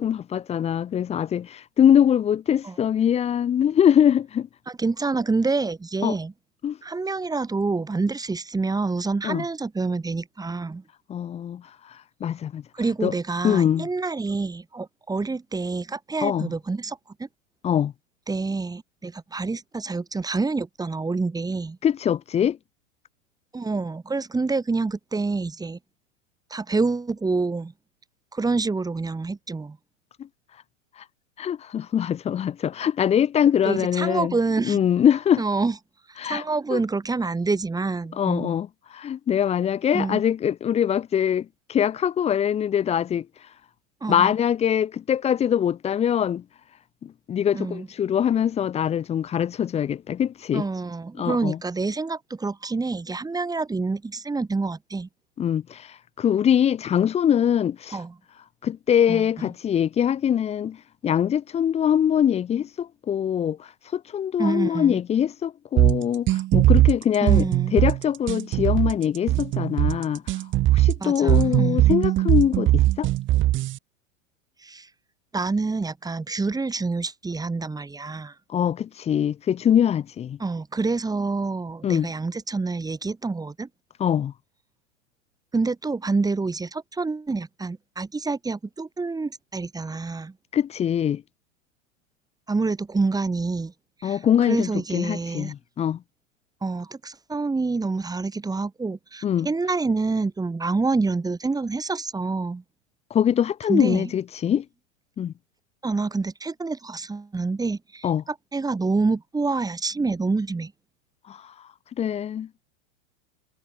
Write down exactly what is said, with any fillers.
쪼끔 바빴잖아. 그래서 아직 등록을 못 어. 했어. 미안. 아 괜찮아. 근데 어. 이게 한 명이라도 만들 수 있으면 우선 어. 하면서 배우면 되니까. 어. 맞아, 맞아. 그리고 너 내가 음. 옛날에 어 어릴 때 카페 알바 어. 몇 번 했었거든? 어. 그때 내가 바리스타 자격증 당연히 없잖아, 어린데. 그치. 없지. 어. 그래서 근데 그냥 그때 이제 다 배우고 그런 식으로 그냥 했지 뭐. 맞아, 맞아. 나는 일단 근데 이제 그러면은 창업은 음. 어 창업은 그렇게 하면 안 되지만 음. 어어. 내가 만약에 음. 아직 그 우리 막 이제 계약하고 막 이랬는데도 아직 어. 만약에 그때까지도 못하면 네가 쪼끔 음. 주로 하면서 나를 좀 가르쳐 줘야겠다. 그치? 어. 어어. 그러니까 내 생각도 그렇긴 해. 이게 한 명이라도 있 있으면 된 것 같아. 음. 그 우리 장소는 어. 응 그때 응. 같이 얘기하기는 양재천도 한 번 얘기했었고 서촌도 한 번 음음음. 얘기했었고 뭐 그렇게 그냥 음. 대략적으로 지역만 얘기했었잖아. 혹시 맞아. 또 응. 생각한 곳 있어? 나는 약간 뷰를 중요시한단 말이야. 어 그치. 그게 중요하지. 어 그래서 내가 응. 양재천을 얘기했던 거거든? 어. 근데 또 반대로 이제 서촌은 약간 아기자기하고 좁은 스타일이잖아. 그치. 아무래도 공간이. 어 공간이 좀 그래서 좁긴 이게 하지. 어. 어 특성이 너무 다르기도 하고 음. 옛날에는 좀 망원 이런 데도 생각은 했었어. 거기도 핫한 근데 동네지 그치? 음. 아 근데 최근에도 갔었는데 어. 카페가 너무 포화야. 심해. 너무 심해. 아 그래.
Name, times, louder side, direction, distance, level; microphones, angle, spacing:
voice 1, 0.0-4.5 6.0-6.2 6.6-6.8 9.2-9.4 11.1-11.6 12.2-12.6 13.0-13.1 13.4-13.9 16.2-16.5 17.6-17.9 21.8-22.6 30.2-30.3 31.4-34.4 34.6-35.4 36.2-36.4 36.7-36.8 38.2-43.3 44.1-46.4 47.0-50.6 51.2-51.6 55.4-58.0 58.6-60.8 61.0-67.4 67.7-70.2 70.7-73.1 78.5-80.4 81.8-82.1 84.0-84.3 90.5-91.2 94.0-96.0 99.2-99.5 103.1-104.6 105.2-105.3 108.0-108.2 111.3-111.4 112.0-112.6, left 9 dB, 15° left, 0.6 m, -23 dB
voice 2, 4.7-6.3 6.8-10.8 12.7-17.3 18.3-21.8 23.5-25.8 26.5-27.7 28.3-29.8 33.6-34.9 35.4-35.7 36.2-38.5 39.9-40.2 44.0-44.3 47.5-47.9 50.5-55.1 57.9-58.2 59.1-59.5 64.4-65.0 67.2-67.8 71.0-71.9 74.6-74.9 75.3-78.3 80.4-83.7 85.5-90.3 92.5-93.7 94.0-94.2 94.5-95.5 96.6-102.6 103.7-104.1 105.8-110.7, right 3 dB, 10° right, 2.1 m, -27 dB
sound 1, 65.8-73.8, right 15 dB, 30° right, 0.9 m, -20 dB
hypercardioid pair, 110°, 39 cm